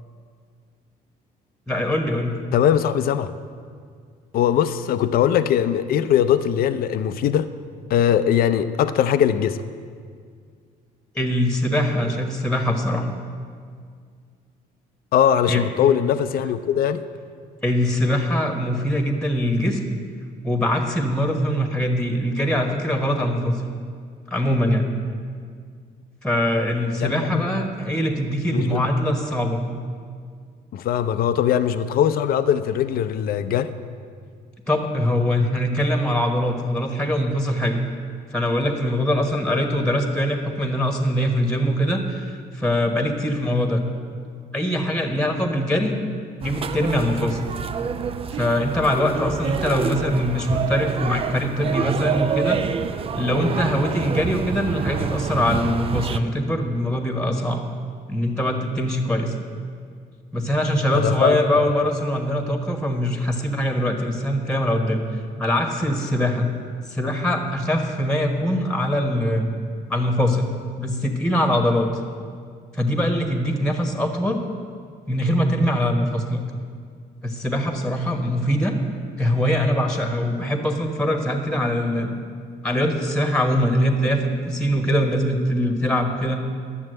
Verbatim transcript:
لا قول لي قول لي. تمام يا صاحبي، سامعك. هو بص، كنت اقول لك ايه الرياضات اللي هي المفيده. آه يعني اكتر حاجه للجسم. السباحة، شايف السباحة بصراحة. اه، علشان هي بتطول النفس يعني وكده يعني. السباحة مفيدة جدا للجسم، وبعكس الماراثون والحاجات دي الجري على فكرة غلط على المفاصل عموما يعني. فالسباحة يعني بقى هي اللي بتديك مش بت... المعادلة الصعبة. فاهمك. اه، طب يعني مش بتقوي صاحبي عضله الرجل الجري؟ طب هو احنا هنتكلم على العضلات، العضلات حاجة والمفاصل حاجة. فأنا بقول لك الموضوع ده أنا أصلا قريته ودرسته يعني بحكم إن أنا أصلا ليا في الجيم وكده، فبقالي كتير في الموضوع ده. أي حاجة ليها علاقة بالجري دي بترمي على المفاصل. فانت مع الوقت اصلا انت لو مثلا مش محترف ومعاك فريق طبي مثلا وكده، لو انت هويت الجري وكده الحاجات دي بتأثر على المفاصل، لما تكبر الموضوع بيبقى صعب ان انت بقى تمشي كويس. بس احنا عشان شباب انا صغير فاهم. بقى وماراثون وعندنا طاقة فمش حاسين بحاجة دلوقتي، بس احنا بنتكلم على قدام. على عكس السباحة، السباحة أخف ما يكون على ال- على المفاصل، بس تقيلة على العضلات. فدي بقى اللي تديك نفس أطول من غير ما ترمي على مفاصلك. السباحة بصراحة مفيدة كهواية، أنا بعشقها وبحب أصلا أتفرج ساعات كده على ال... على رياضة السباحة عموما اللي هي بتلاقيها في البسين وكده والناس بت- بتلعب كده.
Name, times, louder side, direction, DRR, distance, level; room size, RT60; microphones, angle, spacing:
voice 1, 1.7-2.3 11.1-13.1 15.5-15.6 17.6-20.0 20.4-23.6 24.3-24.9 26.2-29.7 34.7-37.8 38.3-43.8 44.5-46.0 46.4-47.4 48.3-52.6 53.1-57.6 58.1-59.3 60.3-66.5 66.9-69.5 69.9-70.5 70.8-71.9 72.7-74.4 75.1-76.5 77.2-78.8 79.2-82.2 82.6-86.4, equal, 5° left, 4 dB, 1.2 m, -22 dB
voice 2, 2.5-3.3 4.3-7.5 7.9-9.6 15.1-17.0 27.0-27.5 28.5-28.8 30.7-33.7 60.9-61.7, left 9 dB, 60° left, 12 dB, 0.5 m, -20 dB
sound 1, 46.4-56.2, right 7 dB, 35° right, 0.5 m, -27 dB
11.0 x 7.2 x 7.8 m, 2.1 s
cardioid pair, 110°, 17 cm